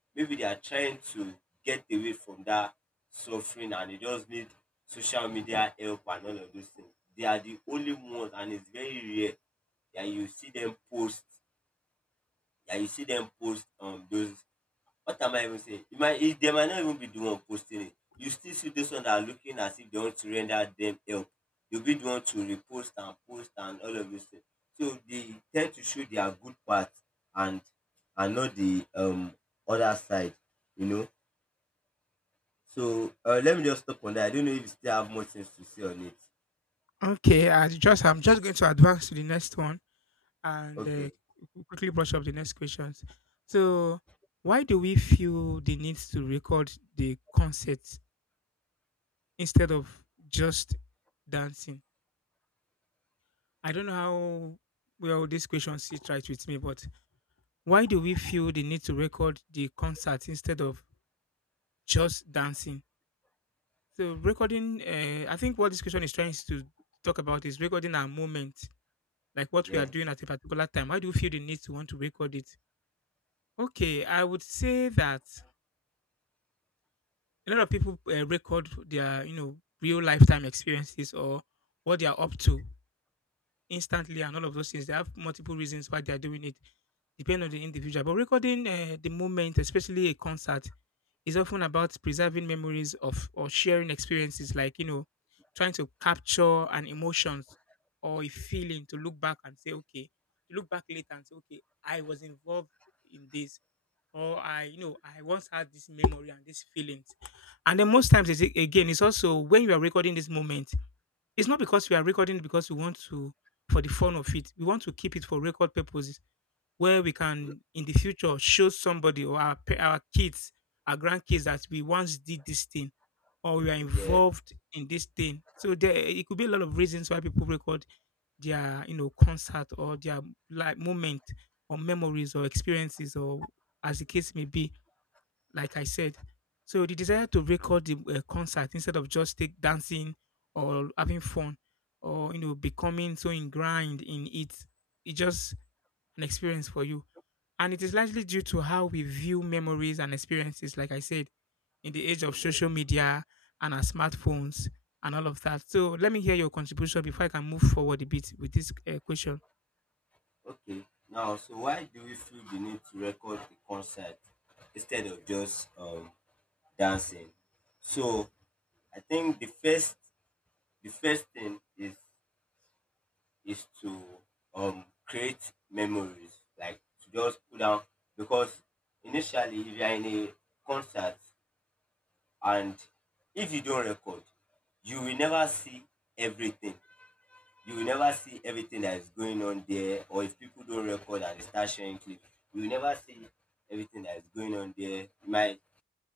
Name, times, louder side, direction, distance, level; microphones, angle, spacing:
voice 1, 0.2-1.4 1.6-2.7 3.1-4.5 4.9-6.9 7.2-9.3 9.9-11.2 12.7-14.4 15.1-17.9 18.2-21.3 21.7-24.2 24.8-26.9 27.3-27.6 28.2-29.3 29.7-30.3 30.8-31.1 32.8-36.1 40.8-41.1 69.7-69.8 123.9-124.2 152.4-152.6 160.5-160.8 161.1-164.2 164.7-166.1 166.8-167.3 167.8-168.3 168.9-169.9 170.8-171.9 173.5-174.2 174.5-176.3 176.6-176.8 177.1-177.8 178.2-178.6 179.0-180.3 180.7-181.2 182.4-182.8 183.3-184.2 184.8-185.8 186.2-192.2 192.5-193.3 193.7-195.6, left 1 dB, 5° left, 1.2 m, -33 dB
voice 2, 37.0-39.8 40.4-41.1 41.6-42.9 43.5-44.0 44.4-48.0 49.4-50.0 50.3-50.6 51.3-51.8 53.6-54.6 55.0-56.9 57.7-60.8 61.9-62.8 64.0-66.7 67.0-68.7 69.4-72.4 73.6-75.2 77.5-81.4 81.9-82.7 83.7-86.5 87.3-90.6 91.3-95.0 95.6-97.4 98.0-100.1 100.5-102.6 103.1-103.5 104.1-110.8 111.4-113.3 113.7-116.2 116.8-120.5 120.9-122.9 123.4-124.4 124.7-127.8 128.4-131.2 131.7-133.5 133.8-134.7 135.5-136.1 136.7-140.1 140.5-141.5 142.0-144.5 145.1-145.6 146.2-147.0 147.6-151.3 151.8-153.2 153.6-154.7 155.0-159.4, left 4 dB, 65° left, 0.9 m, -28 dB
head